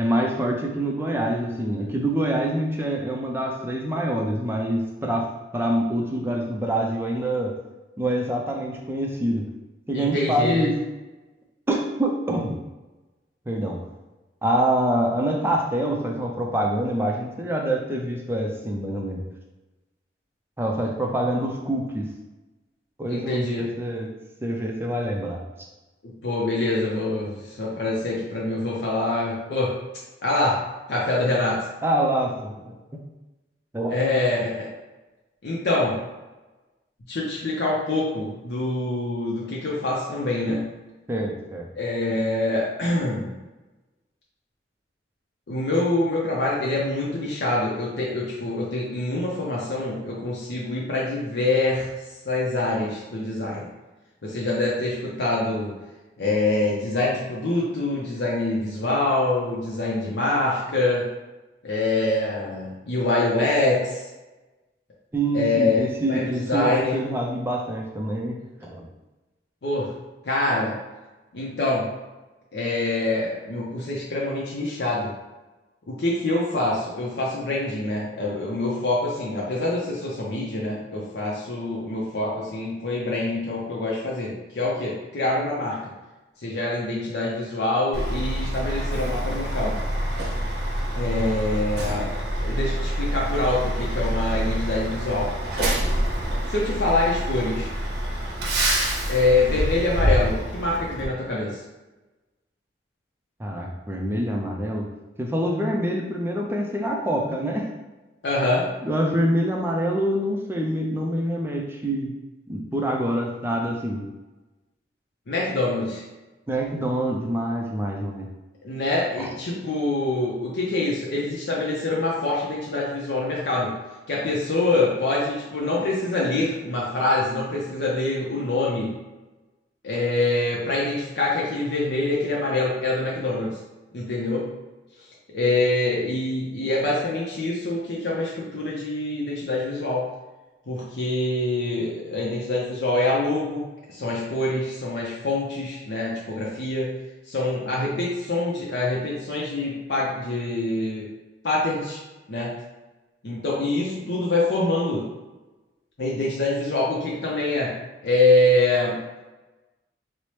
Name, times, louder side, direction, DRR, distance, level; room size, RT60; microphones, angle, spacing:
voice 1, 0.0-7.5 8.0-9.5 9.9-10.8 11.7-12.6 13.5-13.8 14.4-19.2 20.6-22.0 23.0-24.1 24.4-25.4 31.8-32.7 33.7-34.0 41.1-41.7 65.1-68.9 103.4-104.9 105.2-107.7 108.8-112.1 112.5-114.0 116.5-118.3 119.2-119.3, right 1 dB, 15° right, 0 dB, 0.4 m, -25 dB
voice 2, 9.9-10.7 23.1-23.7 26.0-29.7 30.2-30.6 30.9-31.6 33.9-34.7 35.4-36.0 37.1-40.7 41.8-43.3 45.5-51.9 52.2-53.7 54.2-55.7 56.2-61.1 61.6-64.0 65.3-65.8 66.1-67.0 69.6-69.9 70.2-70.7 71.3-71.9 72.5-75.1 75.9-85.8 86.4-89.8 90.9-92.1 92.4-95.3 96.5-97.7 99.1-101.6 108.2-108.7 115.3-116.0 118.6-123.8 124.1-128.9 129.8-133.6 133.9-134.5 135.3-140.1 140.7-146.9 147.3-151.1 151.4-152.0 152.3-152.5 153.2-155.0 156.0-157.8 158.0-159.0, left 2 dB, 70° left, -4 dB, 0.6 m, -25 dB
Truck, 87.9-101.1, right 1 dB, 70° right, 0.7 m, -26 dB
4.3 x 2.0 x 3.1 m, 1.1 s
head